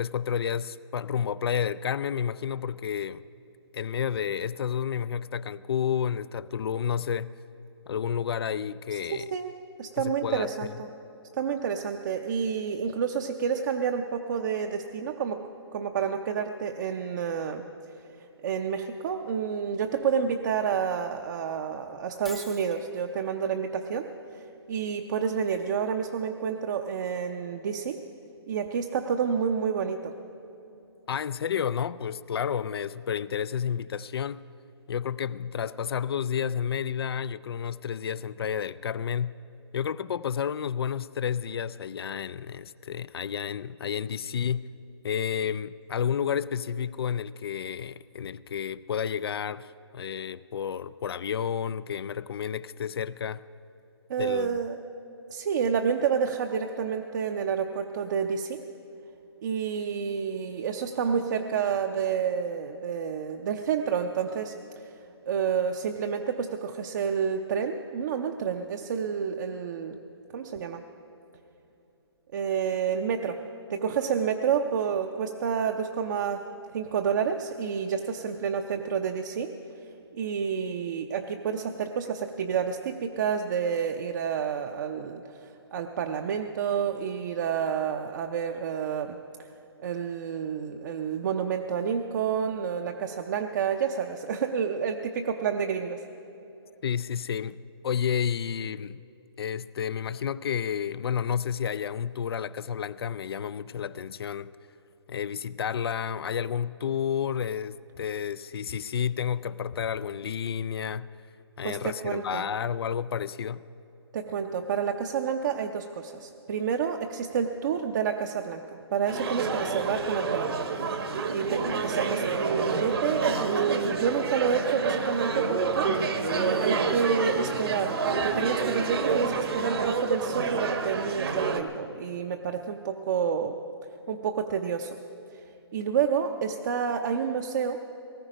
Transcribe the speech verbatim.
tres, cuatro días rumbo a Playa del Carmen, me imagino, porque en medio de estas dos me imagino que está Cancún, está Tulum, no sé, algún lugar ahí Sí, que, sí, que está se muy pueda hacer. interesante. Está muy interesante. Y incluso si quieres cambiar un poco de destino, como, como para no quedarte en, eh, en México, mm, yo te puedo invitar a, a- a Estados Unidos. Yo te mando la invitación y puedes venir. Yo ahora mismo me encuentro en D C y aquí está todo muy, muy bonito. Ah, ¿en serio? No, pues claro, me súper interesa esa invitación. Yo creo que tras pasar dos días en Mérida, yo creo unos tres días en Playa del Carmen, yo creo que puedo pasar unos buenos tres días allá en este, allá en, allá en D C. Em, ¿algún lugar específico en el que, en el que pueda llegar eh, por, por avión, que me recomiende que esté cerca del... Eh, sí, el avión te va a dejar directamente en el aeropuerto de D C y eso está muy cerca de- de- del centro, entonces eh, simplemente pues te coges el tren, no, no el tren, es el, el- ¿cómo se llama? Eh, el metro. Te coges el metro, po- cuesta dos coma cinco dólares y ya estás en pleno centro de D C. Y aquí puedes hacer pues las actividades típicas de ir a- al, al Parlamento, ir a, a ver eh, el, el monumento a Lincoln, eh, la Casa Blanca, ya sabes, el, el típico plan de gringos. Sí, sí, sí. Oye, y este, me imagino que, bueno, no sé si haya un tour a la Casa Blanca, me llama mucho la atención eh, visitarla. ¿Hay algún tour? Este, sí, sí, sí, tengo que apartar algo en línea, eh, Pues te cuento. reservar o algo parecido. Te cuento, para la Casa Blanca hay dos cosas. Primero, existe el tour de la Casa Blanca. Para eso tienes que reservar con anterioridad. Y te, te sacas tu billete. Y yo nunca lo he hecho básicamente porque hay que esperar. Para que tengas tu billete tienes que esperar debajo del sol durante mucho tiempo. Y me parece un poco, un poco tedioso. Y luego está, hay un museo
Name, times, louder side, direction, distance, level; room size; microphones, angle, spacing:
voice 1, 0.0-3.2 3.7-7.3 7.9-9.3 10.0-10.5 31.1-34.4 34.9-39.4 39.7-44.7 45.0-49.7 49.9-53.4 54.2-54.5 96.8-97.6 97.8-99.0 99.4-104.5 105.1-111.1 111.6-113.6, left 8 dB, 65° left, 0.4 m, -30 dB
voice 2, 9.8-10.9 11.3-15.4 15.7-17.6 18.4-24.1 24.7-28.0 28.5-30.1 54.1-54.8 55.3-58.6 59.4-64.5 65.3-70.0 70.3-70.8 72.3-73.4 73.7-76.4 76.7-79.5 80.1-89.2 89.8-96.0 111.6-112.4 114.1-120.7 121.3-125.9 126.6-133.6 134.1-135.0 135.3-135.4 135.7-137.8, right 7 dB, 45° right, 0.6 m, -29 dB
Shatter, 22.2-22.8, left 1 dB, ahead, 0.5 m, -44 dB
sound 1, 119.1-131.6, right 5 dB, 65° right, 1.3 m, -28 dB
18.5 x 15.0 x 5.1 m
hypercardioid pair, 155°, 14 cm